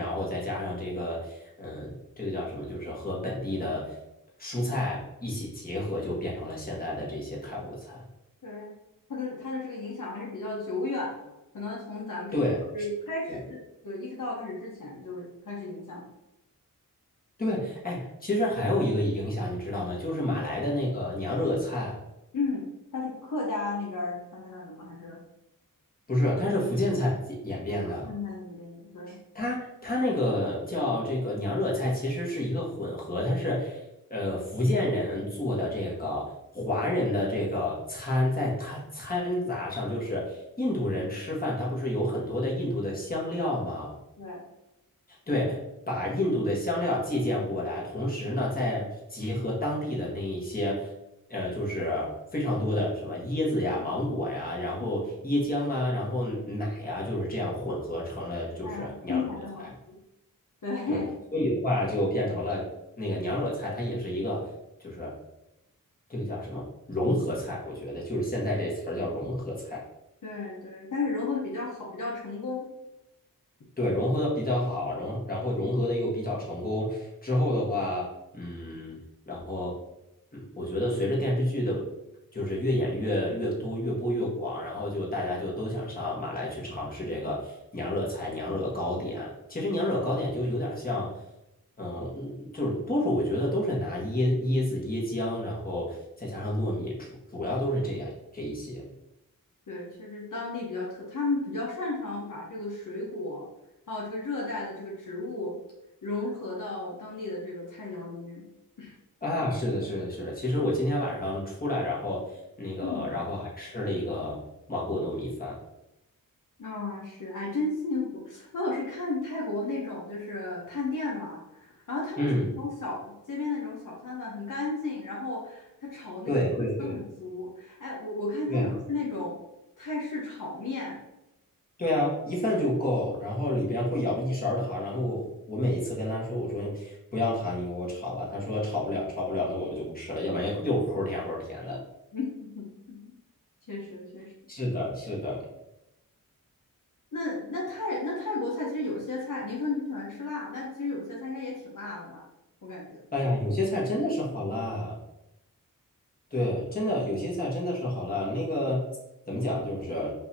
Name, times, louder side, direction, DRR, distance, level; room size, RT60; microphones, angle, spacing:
voice 1, 0.0-1.9 2.2-3.8 4.4-8.0 12.3-12.6 13.3-13.4 17.4-22.0 26.1-28.1 29.1-33.8 34.1-44.0 45.3-45.6 45.9-50.9 51.3-59.2 60.9-61.0 61.3-62.7 63.0-64.5 64.8-65.1 66.1-69.8 73.8-79.0 79.3-79.7 80.3-81.9 82.3-91.2 91.8-98.8 109.2-114.4 114.7-115.6 122.2-122.5 126.3-127.0 128.5-128.7 131.8-141.8 144.5-145.5 153.1-155.0 156.3-158.8 159.3-160.1, left 1 dB, 25° left, -5 dB, 1.5 m, -29 dB
voice 2, 8.4-8.7 9.1-12.5 12.7-16.1 22.3-22.6 22.9-25.2 27.7-29.2 44.2-44.5 54.8-54.9 58.6-60.0 60.6-61.1 70.2-72.7 99.7-103.5 103.9-105.6 106.0-108.5 108.8-108.9 112.8-113.2 116.6-122.3 122.6-126.4 126.8-129.4 129.8-131.0 142.1-143.1 143.7-144.3 147.1-152.2 152.6-153.0, left 3 dB, 65° left, -3 dB, 1.0 m, -34 dB
5.4 x 2.8 x 2.8 m, 0.90 s
wide cardioid pair, 80°, 34 cm